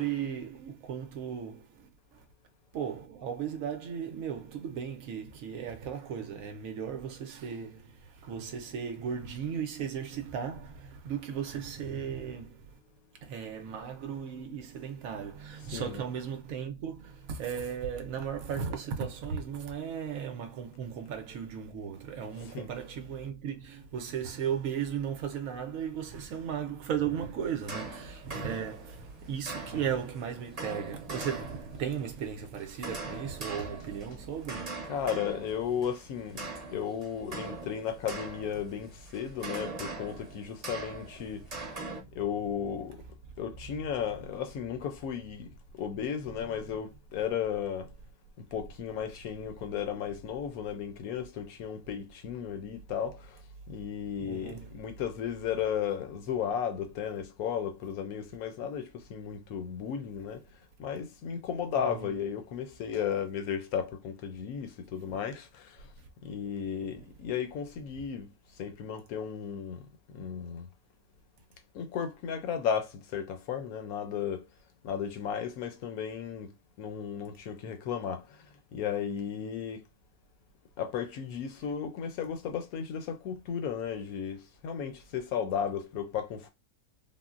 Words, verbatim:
o quanto... Pô, a obesidade, meu, tudo bem que, que é aquela coisa. É melhor você ser, você ser gordinho e se exercitar do que você ser é, magro e, e sedentário. Sim. Só que ao mesmo tempo, é, na maior parte das situações, não é uma, um comparativo de um com o outro. É um Sim. comparativo entre você ser obeso e não fazer nada e você ser um magro que faz alguma coisa, né? É, isso que é o que mais me pega. Você tem uma experiência parecida com isso ou uma opinião sobre? Cara, eu assim, eu entrei na academia bem cedo, né, por conta que justamente eu, eu tinha, assim, nunca fui obeso, né, mas eu era um pouquinho mais cheinho quando era mais novo, né, bem criança, então tinha um peitinho ali e tal. E muitas vezes era zoado até na escola pros amigos, assim, mas nada tipo assim muito bullying, né? Mas me incomodava e aí eu comecei a me exercitar por conta disso e tudo mais. E, e aí consegui sempre manter um, um, um corpo que me agradasse de certa forma, né? Nada, nada demais, mas também não, não tinha o que reclamar. E aí... a partir disso eu comecei a gostar bastante dessa cultura, né, de realmente ser saudável, se preocupar com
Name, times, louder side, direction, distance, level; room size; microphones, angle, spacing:
voice 1, 0.0-2.2 2.7-12.7 13.2-34.9 41.9-42.2 54.2-54.8 61.8-62.1 66.3-66.5 66.9-67.1, right 8 dB, 70° right, 0.9 m, -36 dB
sound 1, 27.4-42.0, right 3 dB, 30° right, 0.9 m, -42 dB
voice 2, 34.9-41.4 42.1-43.0 43.4-45.5 45.8-47.9 48.5-53.4 53.7-60.4 60.8-65.8 66.2-68.3 68.6-69.8 70.1-70.7 71.7-74.5 74.8-76.5 76.8-78.4 78.7-79.8 80.8-86.5, left 8 dB, 75° left, 1.1 m, -34 dB
3.7 x 2.1 x 2.4 m
omnidirectional pair, 1.6 m